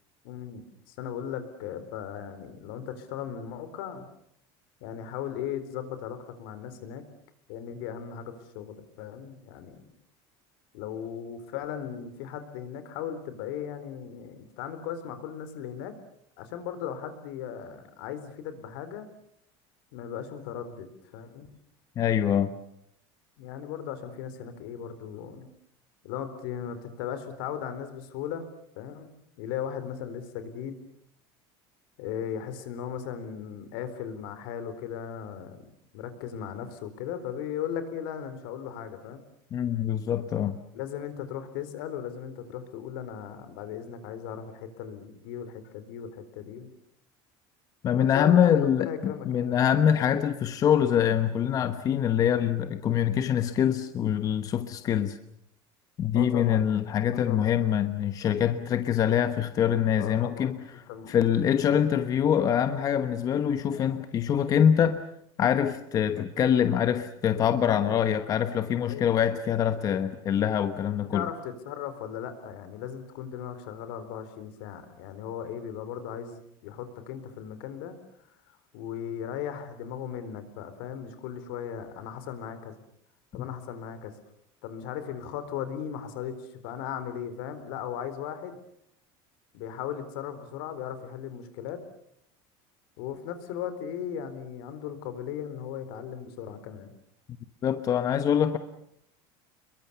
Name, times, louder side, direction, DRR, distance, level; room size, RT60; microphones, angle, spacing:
voice 1, 0.2-4.1 4.8-7.0 7.5-9.9 10.7-15.9 16.4-19.1 19.9-21.5 23.4-25.5 26.0-28.5 28.8-29.1 29.4-30.8 32.0-39.2 40.7-46.7 47.9-49.6 56.1-56.7 57.1-57.6 60.0-60.5 60.9-61.2 67.7-68.0 68.8-69.1 71.1-78.0 78.7-82.8 83.3-84.2 84.6-86.4 86.6-88.6 89.5-91.8 93.0-96.9, left 9 dB, 75° left, 11 dB, 4.1 m, -37 dB
voice 2, 22.0-22.5 39.5-40.6 47.8-55.2 56.0-60.6 61.1-65.0 65.4-71.3 97.6-98.6, left 9 dB, 30° left, 9 dB, 1.1 m, -24 dB
28.5 x 22.5 x 7.0 m, 0.74 s
cardioid pair, 165°, 12 cm